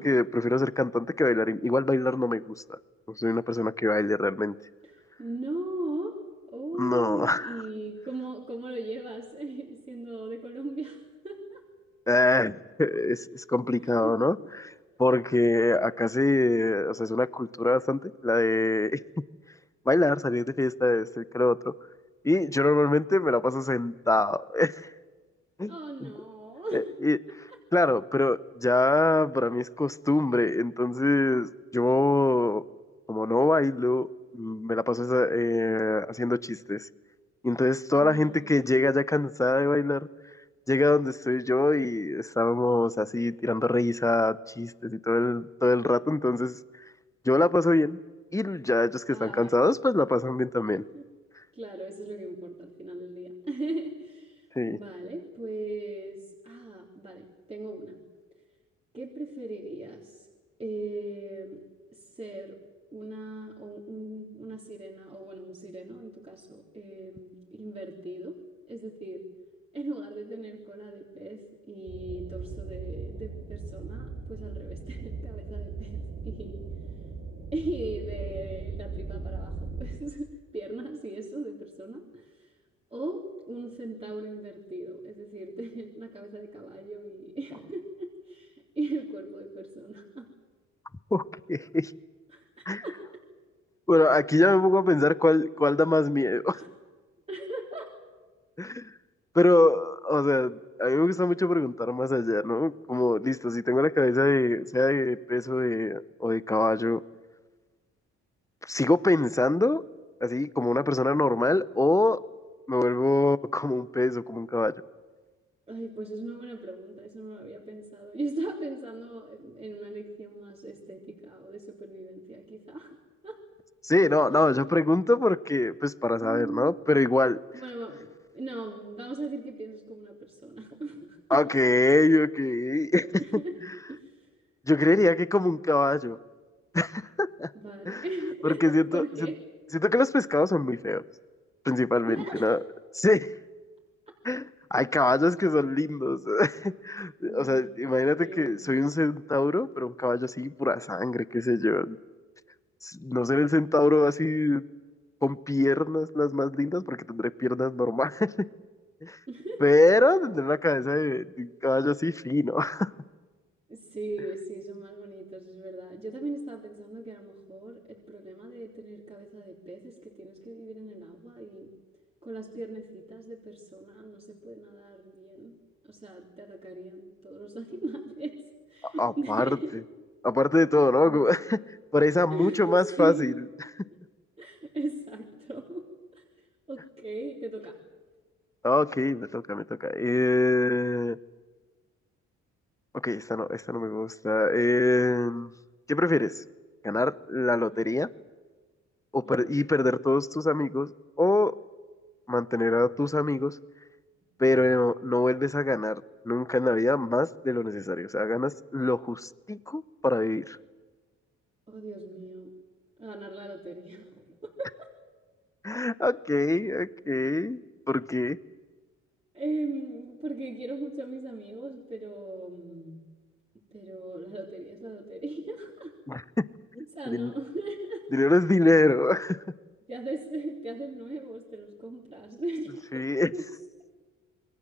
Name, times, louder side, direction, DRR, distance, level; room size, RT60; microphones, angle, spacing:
voice 1, 0.0-2.8 3.1-4.5 6.8-7.5 12.1-14.7 15.0-19.0 19.9-21.7 22.2-24.9 25.6-25.7 26.0-26.1 26.7-27.2 27.7-32.6 33.1-34.1 34.3-36.9 37.4-40.1 40.7-46.6 47.2-48.0 48.3-50.8 54.6-54.8 91.1-91.9 92.7-92.8 93.9-96.6 98.6-98.9 99.3-107.0 108.6-109.8 110.2-112.2 112.7-114.7 123.8-127.4 131.3-133.1 134.7-136.2 136.7-137.5 137.9-138.0 138.4-139.0 139.7-141.0 141.6-142.6 142.9-143.3 144.2-152.0 152.8-154.6 155.2-158.3 159.0-159.2 159.6-162.9 178.8-179.6 180.2-181.6 181.9-183.3 188.6-191.2 193.0-195.5 195.9-196.4 196.8-198.1 199.1-200.9 201.2-201.5 202.3-203.6 204.4-210.6 215.6-217.6 217.9-218.4 226.1-226.4 226.7-227.3 228.1-229.4 232.9-233.3, left 2 dB, 10° left, 16 dB, 0.8 m, -24 dB
voice 2, 5.2-6.2 6.5-11.6 13.8-14.2 25.7-26.8 27.5-27.6 38.0-38.6 49.1-49.7 50.6-51.0 51.5-58.0 58.9-60.3 60.6-61.6 61.9-62.6 62.9-68.3 68.7-69.3 69.7-76.0 76.2-76.6 77.5-82.5 82.9-90.3 92.3-93.0 96.5-96.7 97.3-97.9 115.7-123.0 123.2-123.4 124.4-124.5 126.2-126.7 127.5-131.4 133.2-133.5 133.9-134.3 137.5-138.6 138.9-139.4 142.1-142.7 147.2-147.8 148.2-148.6 159.3-159.6 163.7-171.7 172.2-175.5 175.8-178.3 178.7-179.7 181.0-181.3 182.3-183.4 184.4-185.9 186.1-187.7 197.7-197.9 199.2-199.5 211.7-212.5 213.0-214.9 219.3-223.0 223.7-225.9 226.9-228.0 229.9-233.0 233.3-233.5, right 2 dB, 20° right, -2 dB, 3.8 m, -38 dB
sound 1, 71.9-80.0, right 4 dB, 55° right, 4.4 m, -38 dB
28.5 x 21.5 x 7.6 m, 1.3 s
cardioid pair, 90°, 30 cm